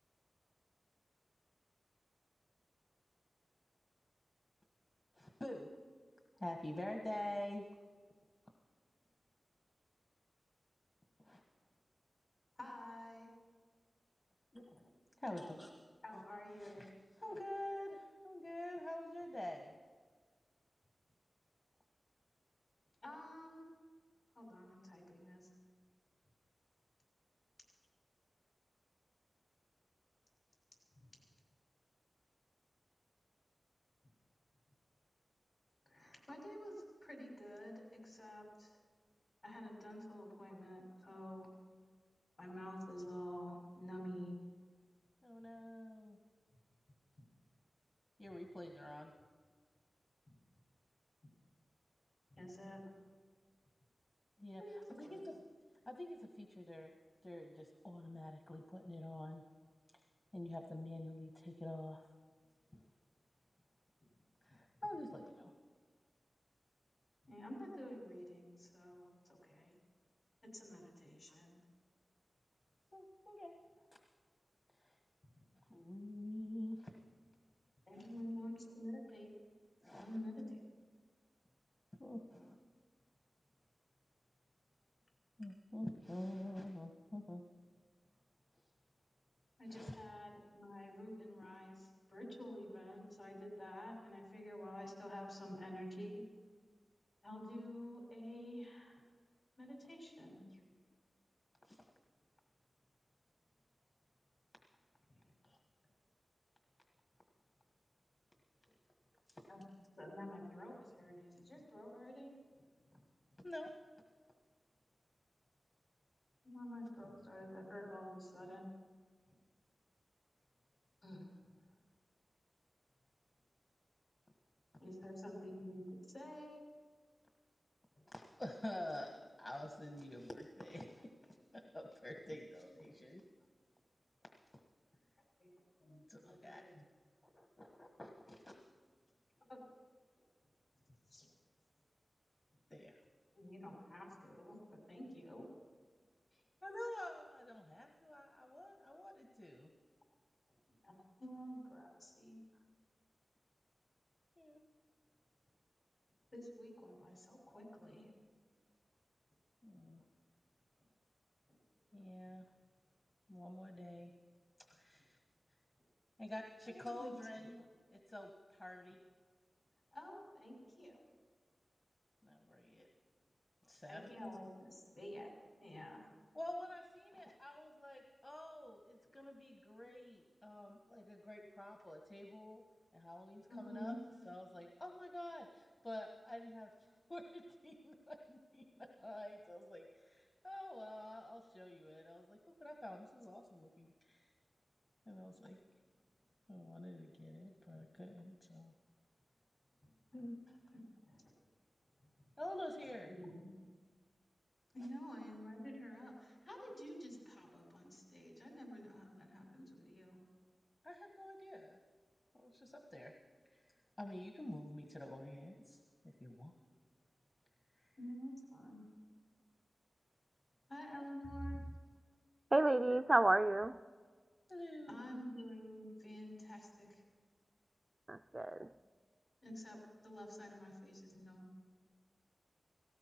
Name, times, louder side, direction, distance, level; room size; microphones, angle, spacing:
voice 1, 5.1-5.7 6.4-7.6 11.2-11.4 14.5-14.9 15.2-15.7 16.1-16.2 16.5-16.9 17.2-19.8 45.2-46.2 48.2-49.1 54.4-54.6 55.0-55.4 55.8-56.9 57.2-59.4 59.9-60.0 60.3-62.0 62.7-62.8 64.4-65.5 72.9-73.5 74.8-74.9 75.7-76.9 79.8-80.1 82.0-82.6 85.4-87.4 89.7-89.9 101.6-101.8 105.4-105.6 109.3-109.4 113.4-113.7 128.1-129.1 129.4-133.2 136.1-136.6 137.2-138.6 142.7-143.0 146.6-149.7 154.4-154.6 159.6-160.0 161.9-162.4 163.3-164.1 164.7-165.2 166.2-169.0 172.2-172.9 173.6-174.3 176.3-182.6 182.9-184.0 184.2-194.3 195.1-195.6 196.5-198.7 200.1-200.6 202.4-203.1 210.8-211.8 212.3-213.1 213.5-213.6 214.0-215.8 216.0-216.5 217.7-217.9 224.5-225.2, left 1 dB, 40° left, 1.5 m, -48 dB
voice 2, 12.6-13.3 16.0-16.9 23.0-23.7 24.3-25.5 35.9-38.8 39.4-41.5 42.4-44.4 52.3-52.8 54.6-55.2 67.2-69.7 70.4-71.6 77.9-79.3 79.9-80.6 89.6-96.2 97.2-99.0 99.6-100.6 105.2-105.3 109.5-109.6 110.0-112.4 116.4-118.7 121.0-121.3 124.8-126.6 135.4-135.5 135.8-136.9 139.5-139.6 141.1-141.3 143.3-145.5 146.3-146.4 150.8-152.4 156.3-158.1 166.8-167.4 169.9-171.0 173.8-175.3 175.6-176.0 183.5-184.0 201.0-201.2 203.0-203.5 204.7-210.2 218.0-218.8 220.7-221.6 224.9-227.0 229.4-231.5, equal, 65° left, 6.1 m, -50 dB
voice 3, 222.5-223.8 228.1-228.7, right 2 dB, 35° right, 0.4 m, -31 dB
18.0 x 17.5 x 4.6 m
cardioid pair, 45°, 0 cm